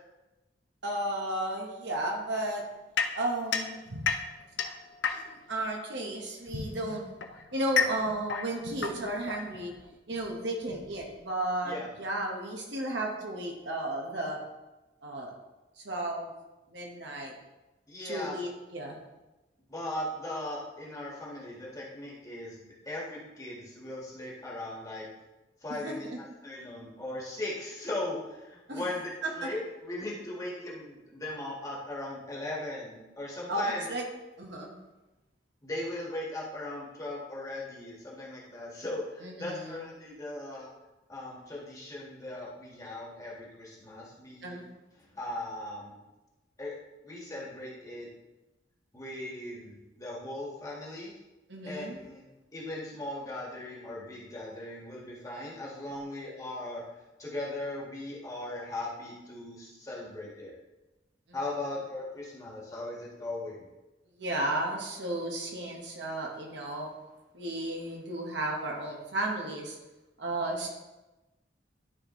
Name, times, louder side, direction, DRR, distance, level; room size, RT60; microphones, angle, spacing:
voice 1, 0.8-2.6 3.1-4.1 5.1-7.1 7.5-9.7 10.1-14.4 15.0-15.3 15.8-16.3 16.7-17.3 18.0-19.0 25.7-26.2 28.7-28.9 29.2-29.5 33.5-34.0 34.4-34.7 39.2-39.9 44.4-44.6 51.5-52.0 61.3-61.4 64.2-66.9 67.3-69.8 70.2-70.7, right 1 dB, 65° right, 0 dB, 1.3 m, -34 dB
sound 1, 3.0-5.6 6.6-10.0, left 6 dB, 75° left, 0.6 m, -32 dB
voice 2, 17.9-18.4 19.7-25.1 25.6-33.9 35.6-40.7 41.1-44.6 45.0-46.0 46.6-46.7 47.0-48.1 48.9-51.2 51.7-52.3 52.5-56.8 57.2-60.6 61.3-63.7, left 1 dB, 20° left, -5 dB, 1.7 m, -38 dB
11.5 x 4.4 x 3.1 m, 1.1 s
head